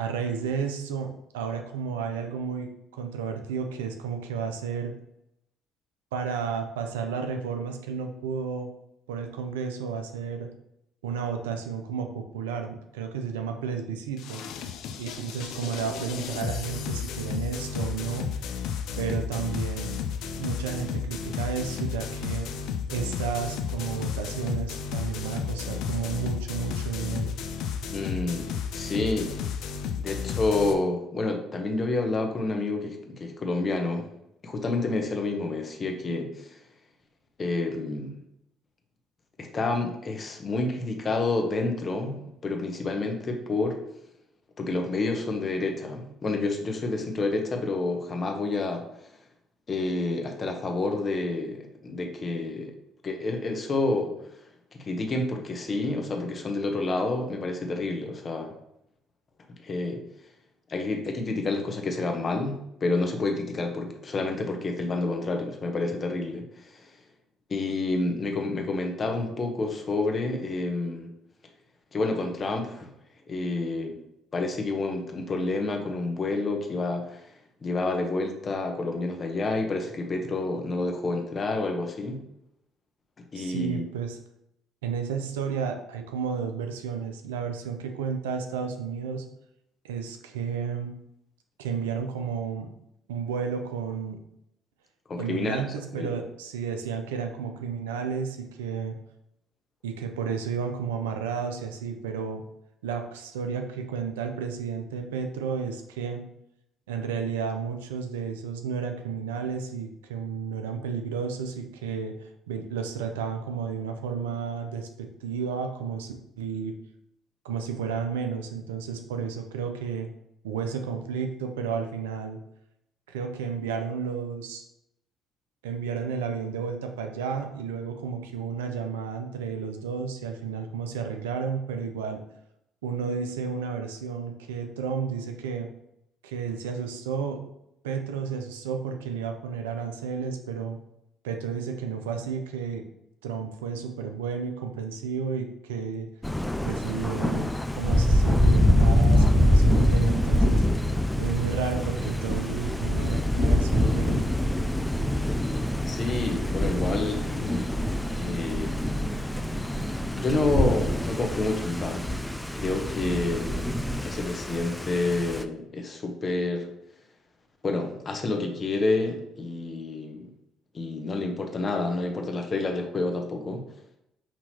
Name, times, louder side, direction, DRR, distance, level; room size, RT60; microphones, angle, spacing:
voice 1, 0.0-4.9 6.1-8.7 9.1-10.5 11.0-14.4 15.0-18.3 19.0-20.0 20.4-22.5 22.9-27.4 83.3-84.2 84.8-89.2 89.8-90.9 91.6-92.7 93.1-94.2 95.2-99.0 99.8-102.4 102.8-106.2 106.9-116.8 117.4-120.1 120.4-122.4 123.1-124.6 125.6-132.2 132.8-135.7 136.2-137.4 137.8-140.8 141.2-142.8 143.2-146.1 146.6-150.6 151.2-154.4, right 6 dB, 85° right, 5 dB, 0.4 m, -32 dB
sound 1, 14.2-30.7, left 7 dB, 70° left, 0.4 m, -33 dB
voice 2, 27.9-29.5 30.0-34.1 34.4-36.6 37.4-38.2 39.4-43.8 44.6-48.8 49.7-52.7 53.0-54.1 54.7-58.5 59.5-60.0 60.7-66.4 66.7-66.9 67.5-71.1 71.9-72.9 73.3-74.0 74.3-77.2 77.6-82.2 83.3-83.8 95.1-95.6 95.9-96.2 155.9-157.7 158.2-158.8 160.1-162.1 162.5-163.7 164.0-166.7 167.6-170.3 170.7-173.6, left 2 dB, 40° left, 3 dB, 0.9 m, -29 dB
Thunder, 146.2-165.4, left 1 dB, 5° left, 0.4 m, -25 dB
5.9 x 2.9 x 2.9 m, 0.82 s
hypercardioid pair, 55°, 0 cm